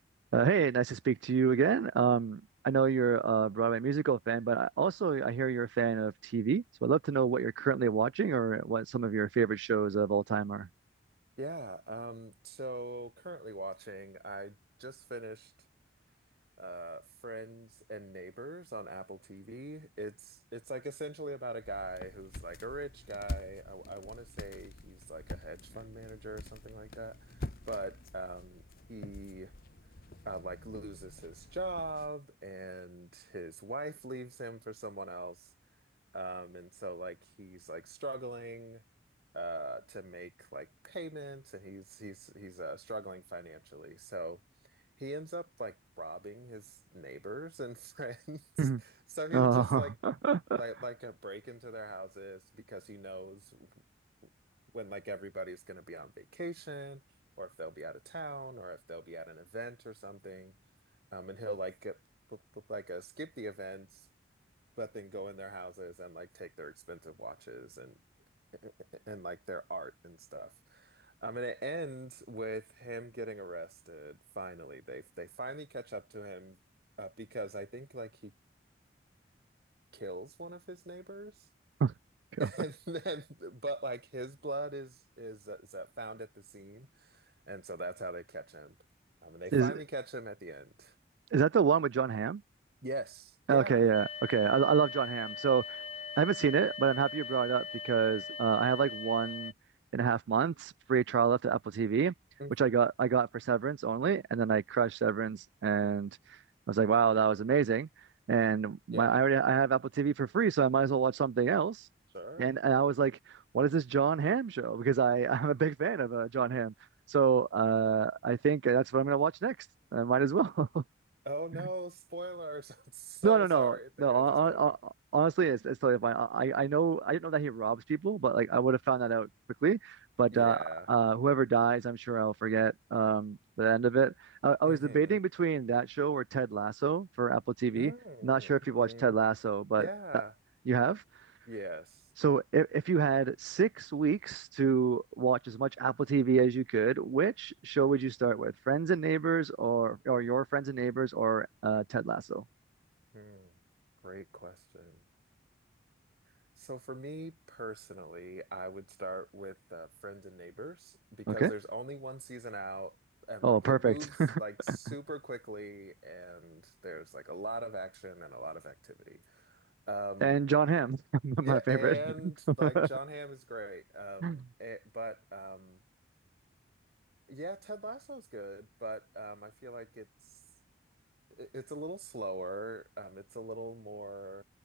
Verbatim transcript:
Uh, hey, nice to speak to you again. Um, I know you're a Broadway musical fan, but I also I hear you're a fan of T V. So I'd love to know what you're currently watching or what some of your favorite shows of all time are. Yeah, um, so currently watching, I just finished uh, Friends and Neighbors on Apple T V. It's it's like essentially about a guy who's like a rich guy. I, I want to say he's like a hedge fund manager or something like that, but um, he uh, like loses his job and his wife leaves him for someone else, um, and so like he's like struggling uh, to make like payments, and he's he's he's uh, struggling financially. So he ends up like robbing his neighbors and friends. Mhm. So he'll just like Oh, like like a break into their houses because he knows when like everybody's going to be on vacation, or if they'll be out of town, or if they'll be at an event or something. Um, and he'll like get, like uh, skip the events, but then go in their houses and like take their expensive watches and and like their art and stuff. Um, and it ends with him getting arrested. Finally, they they finally catch up to him uh, because I think like he kills one of his neighbors, God. and then but like his blood is is is uh, found at the scene, and so that's how they catch him. Um, and they Is finally catch him at the end. is that the one with John Hamm? Yes, yeah. Okay, yeah. Okay, I, I love John Hamm. So I haven't seen it, but I'm happy you brought it up because uh, I had like one and a half months free trial left to Apple T V, which I got I got for Severance only, and then I crushed Severance, and I was like, wow, that was amazing. And my Yeah, I already I have Apple T V for free, so I might as well watch something else. sure. And, and I was like, what is this John Hamm show? Because I I'm a big fan of uh, John Hamm. So uh, I think that's what I'm gonna watch next. I might as well. Oh no, spoilers. I'm No, so no, no, sorry. I think no. I just hon- ruined. hon- Honestly, it's, it's totally fine. I, I know I didn't know that he robs people, but like I would have found that out quickly. But uh, Yeah. uh, whoever dies, I'm sure I'll forget um, the end of it. I, I was hmm debating between that show or Ted Lasso for Apple T V. Not sure if you've watched Ted Mm-hmm. Lasso, but that, Yeah. you have. Yes. So if, if you had six weeks to watch as much Apple T V as you could, which show would you start with? Friends and Neighbors, or or Your Friends and Neighbors, or uh, Ted Lasso? Hmm. Great question. So for me personally, I would start with uh, Friends and Neighbors because Okay. there's only one season out, and Oh, like it perfect. moves like super quickly, and there's like a lot of action and a lot of activity. Um, And John Hamm, my yeah, favorite. and like John Hamm is great. Um, it, but um, yeah, Ted Lasso's good, but um, I feel like it's it- it's a little slower. Um, it's a little more.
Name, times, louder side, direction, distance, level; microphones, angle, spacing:
voice 1, 0.3-10.7 48.6-48.8 49.3-50.6 81.8-81.9 89.5-89.7 91.3-92.4 93.5-95.8 96.2-99.5 99.9-102.1 102.6-106.4 106.7-111.9 112.4-116.7 117.1-119.7 119.9-120.8 123.2-124.8 125.1-129.3 129.6-137.9 138.2-139.9 140.7-141.0 142.2-152.4 161.3-161.5 163.4-164.4 164.7-164.8 170.2-172.0 172.6-172.9 174.2-174.4, right 7 dB, 80° right, 0.3 m, -28 dB
voice 2, 11.4-15.5 16.6-28.6 28.9-29.5 30.2-35.5 36.1-38.8 39.3-44.4 45.0-50.0 50.6-53.7 54.7-57.0 57.4-60.5 61.1-62.0 62.3-62.4 62.7-64.0 64.8-67.9 68.6-68.7 69.1-76.6 77.0-78.3 79.9-81.3 82.4-88.7 89.2-90.9 92.8-93.9 102.4-102.5 108.9-109.2 112.1-112.5 121.3-124.6 130.3-130.9 134.7-135.2 137.7-139.1 139.8-140.3 141.5-142.0 153.1-153.5 154.0-155.0 156.6-163.0 163.3-164.1 164.4-169.6 169.9-170.4 171.4-175.8 177.3-180.1 181.4-184.4, right 2 dB, 55° right, 4.1 m, -41 dB
sound 1, 21.6-32.1, left 1 dB, 50° left, 1.4 m, -46 dB
sound 2, 93.9-99.5, left 6 dB, 35° left, 1.4 m, -41 dB
head